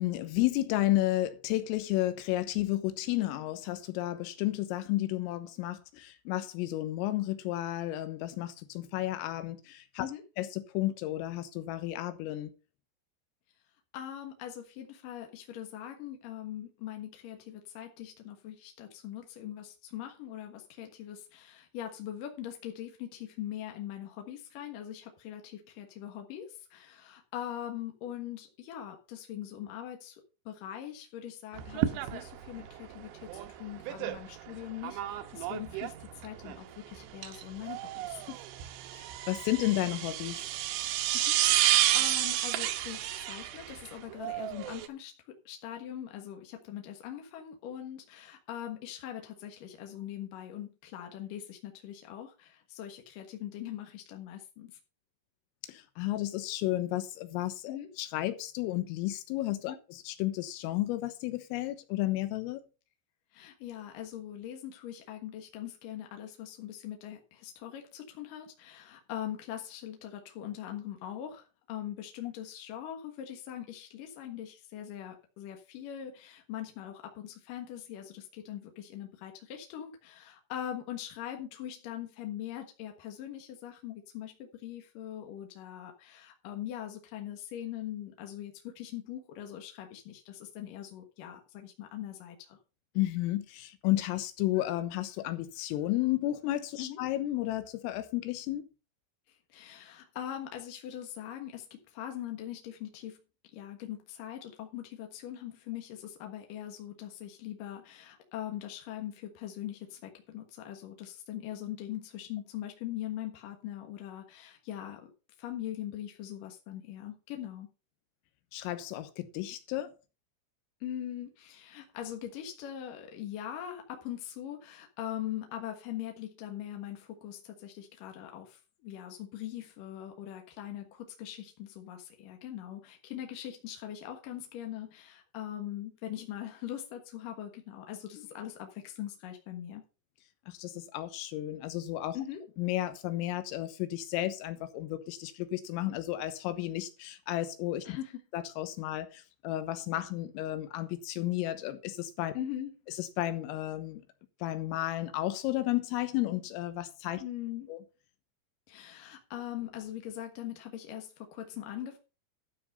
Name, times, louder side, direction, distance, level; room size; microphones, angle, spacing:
voice 1, 0.0-10.1 10.4-12.5 38.9-40.4 55.7-62.6 93.0-98.7 118.5-119.9 140.5-142.2 142.6-148.0 148.3-152.3 153.0-154.0 154.4-157.2 157.7-157.8, left 15 dB, 90° left, 3.7 m, -32 dB
voice 2, 13.9-38.4 41.1-45.1 45.5-54.7 57.7-57.9 59.7-59.8 63.3-92.6 96.8-97.0 99.5-103.2 103.5-115.1 115.4-117.7 120.8-139.8 142.1-142.4 147.8-148.2 152.3-152.7 157.2-157.7 158.7-162.0, left 11 dB, 65° left, 2.2 m, -41 dB
Ropeway fun, 31.6-44.9, right 13 dB, 75° right, 2.6 m, -31 dB
12.0 x 5.9 x 5.4 m
omnidirectional pair, 5.8 m